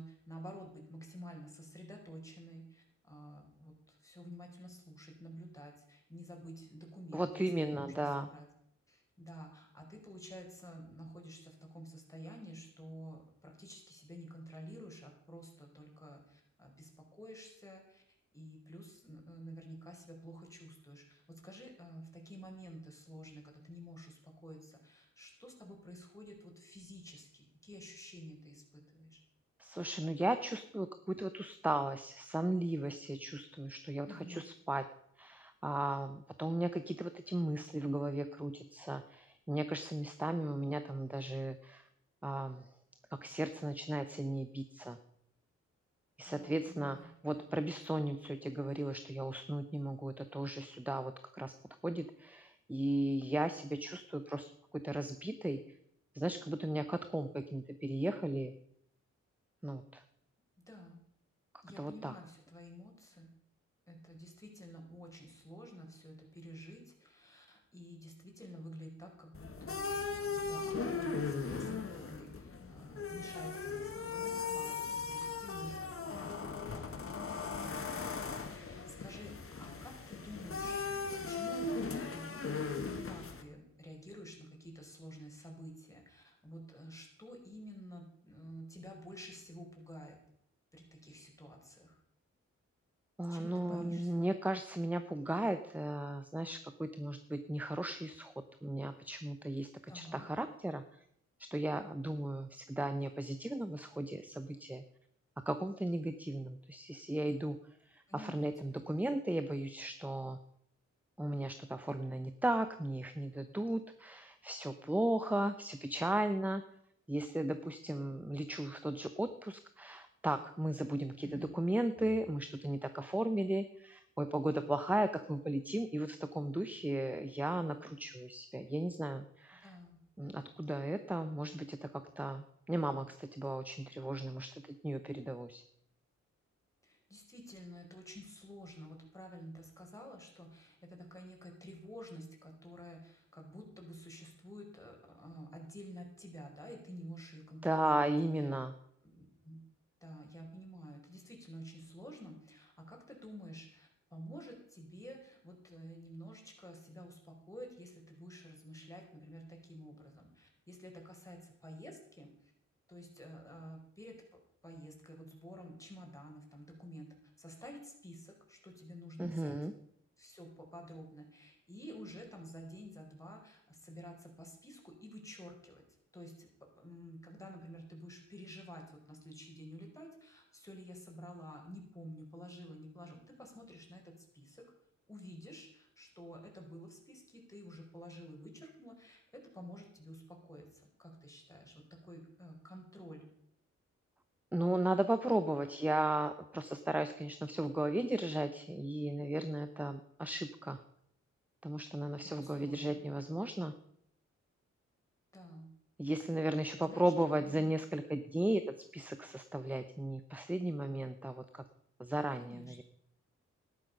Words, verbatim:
наоборот, быть максимально сосредоточенной, вот, все внимательно слушать, наблюдать, не забыть Вот документы, если именно, нужно да. забрать. Да, а ты, получается, находишься в таком состоянии, что практически себя не контролируешь, а просто только а, беспокоишься и плюс н- э, наверняка себя плохо чувствуешь. Вот скажи, а, в такие моменты сложные, когда ты не можешь успокоиться, что с тобой происходит вот физически? Какие ощущения ты испытываешь? Слушай, ну я чувствую какую-то вот усталость, сонливость я чувствую, что я вот хочу Мгм. спать. А, потом у меня какие-то вот эти мысли в голове крутятся. Мне кажется, местами у меня там даже а, как сердце начинает сильнее биться. И, Ага, соответственно, понимаю. вот про бессонницу я тебе говорила, что я уснуть не могу. Это тоже сюда вот как раз подходит. И я себя чувствую просто какой-то разбитой. Знаешь, как будто меня катком каким-то переехали. Ну вот, Да, я как-то вот понимаю так. все твои эмоции. Это действительно очень сложно все это пережить. И действительно выглядит так, как будто у тебя огромный стресс, который а, мешает тебе спокойно спать, провести нужно время. А, скажи, а как ты думаешь, почему это происходит? И как ты реагируешь на какие-то сложные события? Вот э, что именно э, тебя больше всего пугает при таких ситуациях? А, Чего ты ну, боишься? мне кажется, меня пугает, э, знаешь, какой-то, может быть, нехороший исход. У меня почему-то есть такая черта Так, характера, что я думаю всегда не о позитивном исходе события, а о каком-то негативном. То есть если я иду оформлять понимаю. там документы, я боюсь, что у меня что-то оформлено не так, мне их не дадут, все плохо, все печально. Если, допустим, лечу в тот же отпуск, так, мы забудем какие-то Мгм. документы, мы что-то не так оформили, ой, погода плохая, как мы полетим? И вот в таком духе я накручиваю себя. Я не знаю, Да. м, откуда это. Может быть, это как-то... Мне мама, кстати, была очень тревожная, может, это от нее передалось. Действительно, это очень сложно. Вот правильно ты сказала, что это такая некая тревожность, которая как будто бы существует э, а, отдельно от тебя, да, и ты не можешь ее Да, контролировать. именно. М, Да, я понимаю, это действительно очень сложно. А как ты думаешь, поможет тебе вот э, немножечко себя успокоить, если ты будешь размышлять, например, таким образом? Если это касается поездки, то есть э, а, перед п- поездкой, вот сбором чемоданов, там, документов, составить список, что тебе нужно взять, Мгм. все подробно, и уже там за день, за два собираться по списку и вычеркивать. То есть, п- м, когда, например, ты будешь переживать вот на следующий день улетать, все ли я собрала, не помню, положила, не положила, ты посмотришь на этот список, увидишь, что это было в списке, ты уже положила и вычеркнула, это поможет тебе успокоиться. Как ты считаешь? Вот такой э, контроль. Ну, надо попробовать. Я просто стараюсь, конечно, все в голове держать, и, наверное, это ошибка, потому что, наверно, все Это в голове держать сложно. невозможно. Да. Если, наверное, еще Ты знаешь, попробовать за м, несколько дней этот список составлять, не в последний момент, а вот как заранее, наверно. конечно.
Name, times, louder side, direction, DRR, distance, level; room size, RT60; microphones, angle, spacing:
voice 1, 0.0-8.5 8.9-18.0 18.3-29.2 34.0-34.4 46.2-47.4 60.7-61.0 61.6-63.3 63.9-78.1 78.4-82.4 83.0-90.2 90.7-92.0 93.3-94.2 99.9-100.3 108.1-108.8 121.2-121.5 129.6-130.0 136.8-148.0 148.4-148.5 149.0-149.7 150.0-162.5 162.9-169.6 170.2-175.8 176.1-176.5 176.8-184.7 185.1-193.2 202.2-203.1 205.3-205.7 206.8-207.1 207.4-207.7 212.3-212.8, equal, 10° left, 1 dB, 4.9 m, -51 dB
voice 2, 7.1-8.3 29.6-34.8 35.2-41.9 42.2-42.7 43.1-45.0 46.2-51.5 51.8-55.6 56.1-58.5 59.6-60.0 61.8-62.1 93.2-98.3 98.6-101.0 101.5-104.8 105.5-107.6 107.9-110.4 111.2-116.6 117.1-129.7 130.2-135.6 147.6-148.7 169.2-169.7 194.5-200.8 201.6-203.7 206.0-211.6 212.0-212.8, right 1 dB, 5° right, 10 dB, 0.7 m, -36 dB
sound 1, 69.3-83.4, left 5 dB, 50° left, 1.8 m, -38 dB
13.0 x 11.5 x 5.4 m, 0.73 s
cardioid pair, 70°, 29 cm